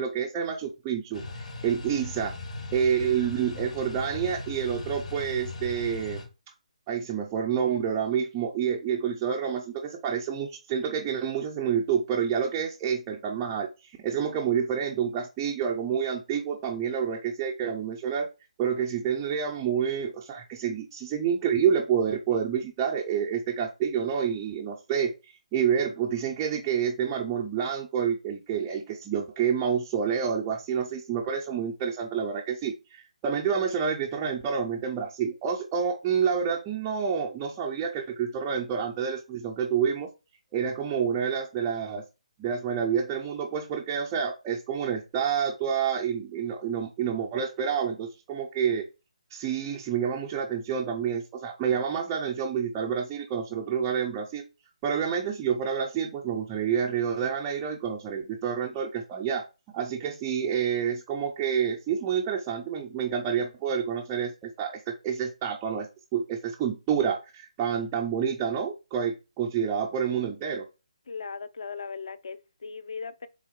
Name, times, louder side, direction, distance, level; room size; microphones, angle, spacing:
voice 1, 0.0-2.3 2.7-6.2 6.9-18.3 18.6-25.1 25.5-40.1 40.5-42.0 42.4-48.9 49.3-54.4 54.8-59.4 59.7-70.7, right 7 dB, 10° right, 0.3 m, -28 dB
sound 1, 1.1-6.2, left 3 dB, 70° left, 3.4 m, -38 dB
voice 2, 71.1-73.3, left 5 dB, 45° left, 0.6 m, -38 dB
7.5 x 3.4 x 4.6 m
hypercardioid pair, 180°, 4 cm